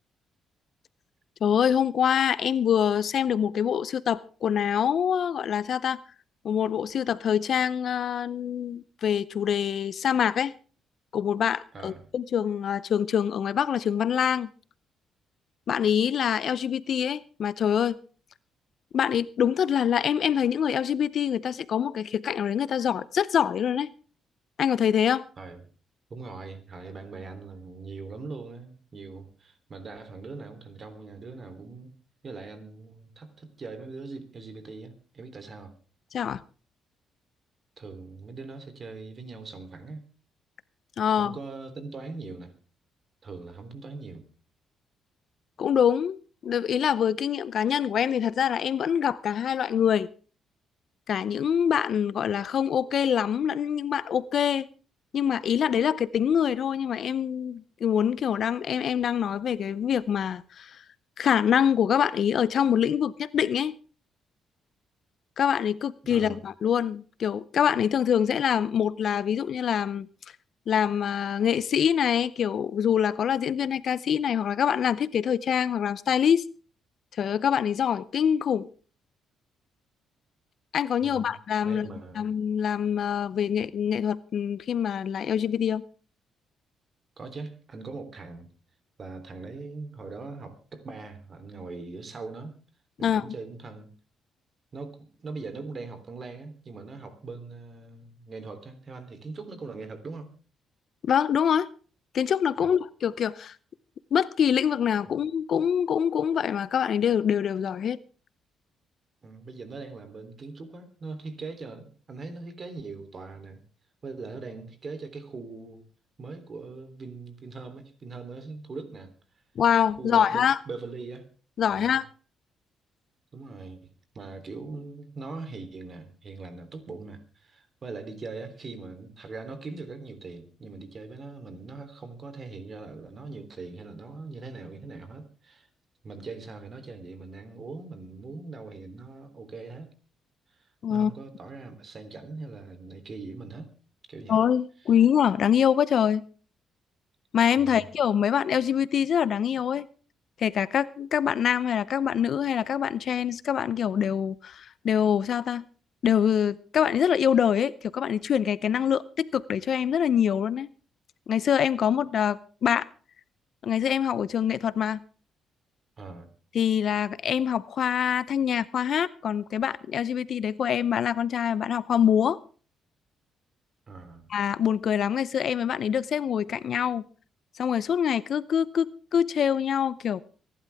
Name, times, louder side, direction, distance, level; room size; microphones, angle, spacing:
voice 1, 1.4-6.0 6.4-10.5 11.1-14.5 15.7-18.0 18.9-23.9 24.6-25.2 36.1-36.4 41.0-41.4 45.6-46.2 46.4-50.1 51.1-54.7 55.1-60.7 61.2-63.7 65.4-70.1 70.7-76.4 77.2-78.7 80.7-81.9 82.2-85.8 93.0-93.2 101.0-101.7 102.1-103.5 104.1-108.0 119.6-120.6 121.6-122.0 140.8-141.1 144.3-146.2 147.3-149.9 150.4-155.6 156.0-160.7 161.3-162.9 163.6-165.0 166.5-172.4 174.3-177.1 177.5-180.2, left 8 dB, 60° left, 0.7 m, -25 dB
voice 2, 11.7-12.0 25.4-25.6 26.1-31.9 32.2-35.7 37.8-40.1 41.1-42.5 43.2-44.3 66.1-66.4 81.0-81.3 81.6-82.3 87.2-88.5 89.0-92.6 93.0-93.9 94.7-100.3 102.6-102.7 105.0-105.1 109.2-113.6 114.0-115.8 116.2-119.1 120.0-121.3 121.7-122.0 123.3-135.7 136.0-139.9 140.5-143.7 144.1-144.4 147.6-147.9 166.0-166.3 173.9-174.3, right 3 dB, 40° right, 3.4 m, -41 dB
24.5 x 11.5 x 3.5 m
cardioid pair, 90°, 0 cm